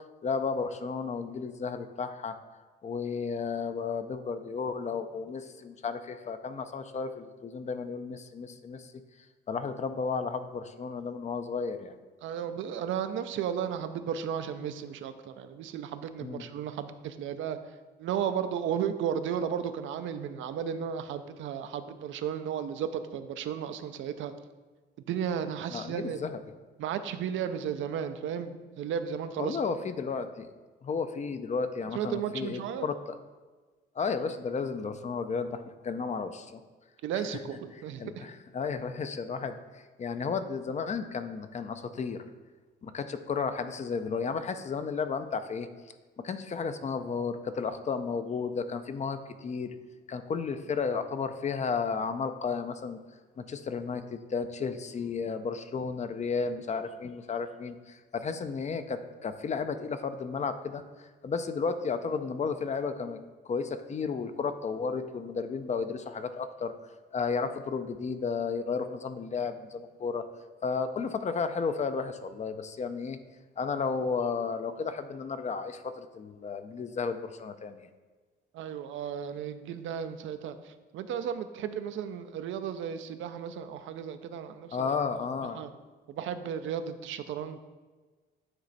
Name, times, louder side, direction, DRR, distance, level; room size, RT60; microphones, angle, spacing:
voice 1, 0.2-2.3 2.8-8.9 9.5-12.0 16.2-16.4 25.7-26.4 29.4-30.5 30.8-33.2 34.0-36.6 37.1-37.2 38.0-42.2 42.8-45.7 46.2-49.8 50.1-53.0 53.4-63.2 63.5-66.7 67.1-70.2 70.6-73.2 73.6-77.9 84.7-85.6, left 5 dB, 35° left, 9 dB, 0.5 m, -33 dB
voice 2, 12.2-17.6 18.0-24.3 25.1-26.2 26.8-29.6 31.9-32.9 37.0-38.3 78.5-84.9 85.5-85.7 86.1-87.6, right 8 dB, 75° right, 9 dB, 0.5 m, -34 dB
9.0 x 3.2 x 4.0 m, 1.3 s
cardioid pair, 90°, 20 cm